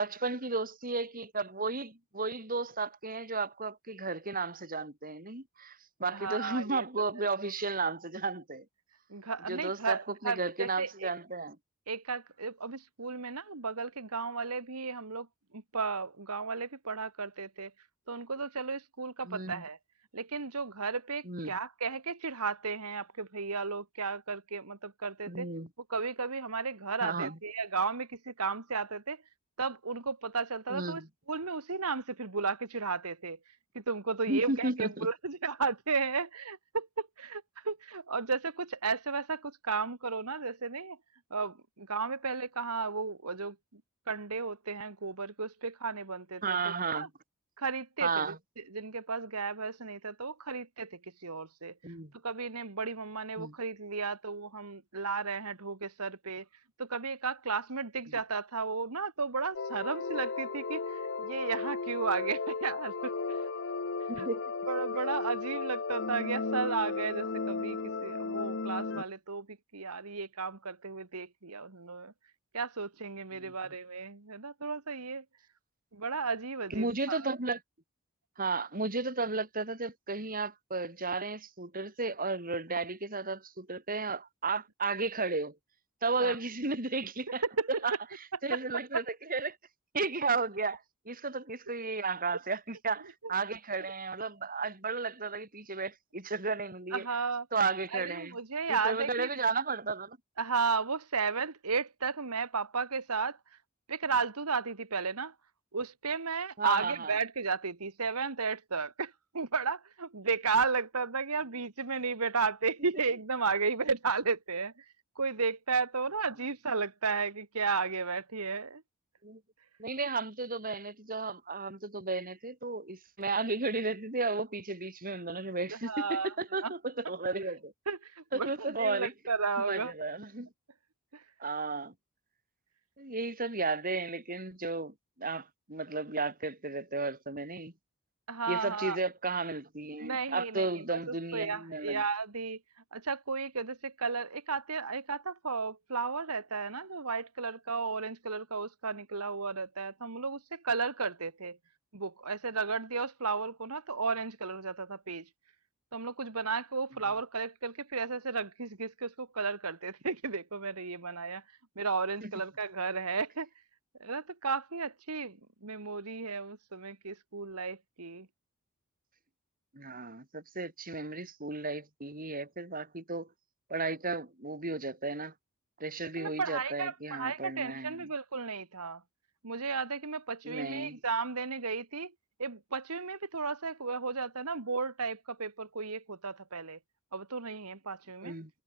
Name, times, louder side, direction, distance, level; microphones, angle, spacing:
voice 1, 0.0-8.6 9.5-11.6 19.3-19.6 21.2-21.5 25.3-25.7 27.0-27.4 30.7-31.1 34.3-35.1 46.4-47.1 48.0-48.4 51.8-52.1 53.4-53.5 64.1-64.5 73.3-73.5 76.7-77.6 78.4-85.5 86.0-87.4 87.8-87.9 88.4-89.0 89.3-89.6 89.9-90.8 91.1-97.0 97.5-98.3 98.7-100.2 106.6-107.1 119.2-119.4 119.8-127.7 128.3-129.1 129.6-130.5 131.4-131.9 133.0-137.7 138.5-142.0 162.2-162.3 169.7-173.3 173.7-175.3 175.8-178.1 180.4-181.0 188.2-188.5, right 3 dB, 40° right, 6.3 m, -34 dB
voice 2, 6.1-6.8 9.1-11.1 11.9-15.3 15.5-17.7 18.1-19.8 20.1-25.5 25.9-29.2 29.6-31.0 31.3-33.4 33.8-41.0 41.3-43.6 44.1-47.1 47.6-48.3 48.7-51.7 52.2-56.4 56.8-63.5 64.2-64.3 64.7-72.1 72.5-75.2 75.9-77.3 86.2-86.4 87.4-87.7 88.3-88.6 88.9-89.0 96.9-97.5 97.9-99.4 100.4-103.4 103.9-105.3 105.7-114.9 115.2-118.8 125.7-126.3 126.6-126.7 127.9-129.9 131.1-131.2 138.3-139.0 140.0-142.6 142.9-151.6 151.9-155.2 155.9-161.4 161.8-163.5 164.0-168.3 176.2-179.0 179.4-182.1 182.4-186.8 187.1-188.3, right 4 dB, 85° right, 1.9 m, -34 dB
sound 1, 59.5-69.0, left 4 dB, 55° left, 1.0 m, -35 dB
head